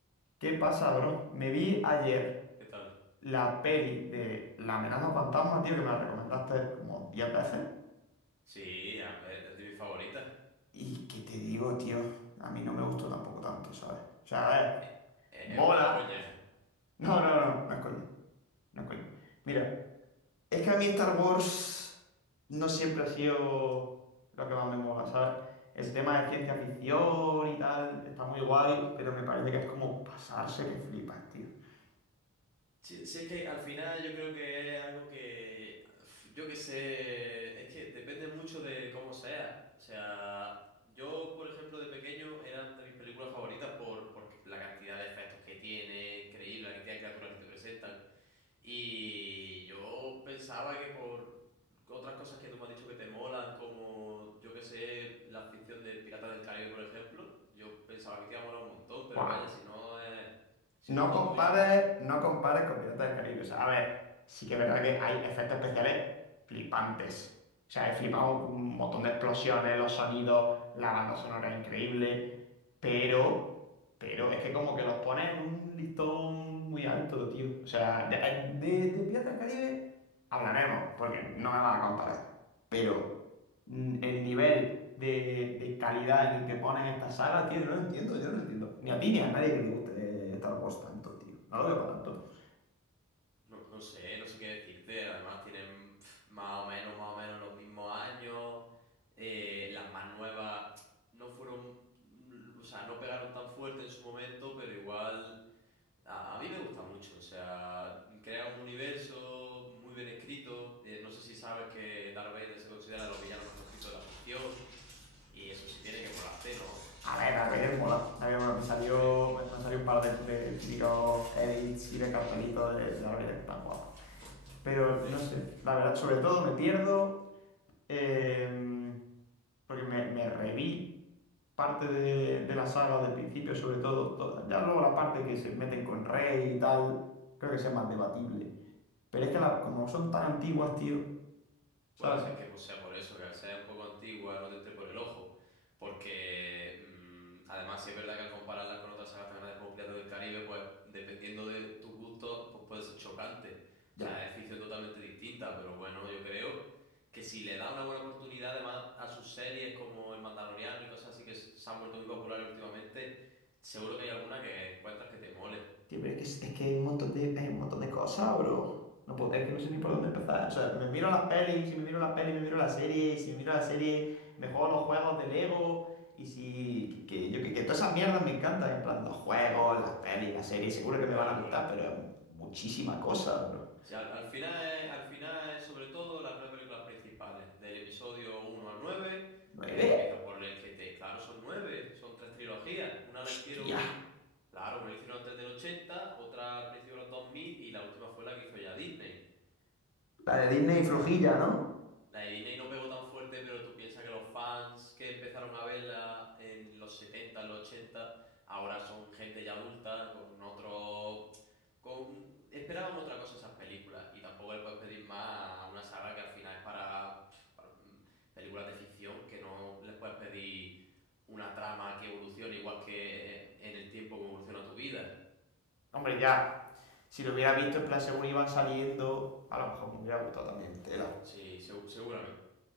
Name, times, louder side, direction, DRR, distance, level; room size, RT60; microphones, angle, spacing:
voice 1, 0.4-2.3 3.2-7.6 10.7-12.1 12.4-14.0 14.3-14.8 15.5-16.0 17.0-18.0 18.7-19.0 19.5-19.7 20.5-21.9 22.5-23.9 24.4-25.4 25.7-31.5 59.2-59.4 60.9-63.9 64.3-66.1 66.5-67.3 67.7-72.2 72.8-73.4 74.0-79.8 80.3-82.2 82.7-83.1 83.7-84.7 85.0-92.2 117.0-124.2 124.6-127.1 127.9-128.9 129.7-130.8 131.6-137.0 137.4-138.5 139.1-141.0 142.0-142.2 154.0-154.1 165.9-168.7 169.1-175.8 176.2-183.6 189.6-190.0 193.3-193.4 193.6-193.9 200.3-201.6 225.9-226.5 227.1-231.1, left 3 dB, 80° left, 2 dB, 0.6 m, -32 dB
voice 2, 8.5-10.3 15.3-16.3 25.8-25.9 32.8-39.5 39.8-40.5 40.9-51.3 51.9-60.3 60.8-61.5 93.5-98.6 99.2-100.6 101.1-101.7 102.0-105.3 106.0-114.6 115.3-116.8 118.8-119.1 124.8-125.1 142.0-156.6 157.1-163.3 163.6-165.6 181.1-181.6 183.8-189.2 189.7-189.9 190.2-194.0 194.5-199.1 200.9-201.2 202.1-211.2 211.8-220.7 221.3-225.1 231.2-232.3, equal, 10° right, -5 dB, 0.7 m, -44 dB
sound 1, 112.9-125.7, equal, 30° right, 1.0 m, -52 dB
3.1 x 2.9 x 2.5 m, 0.88 s
head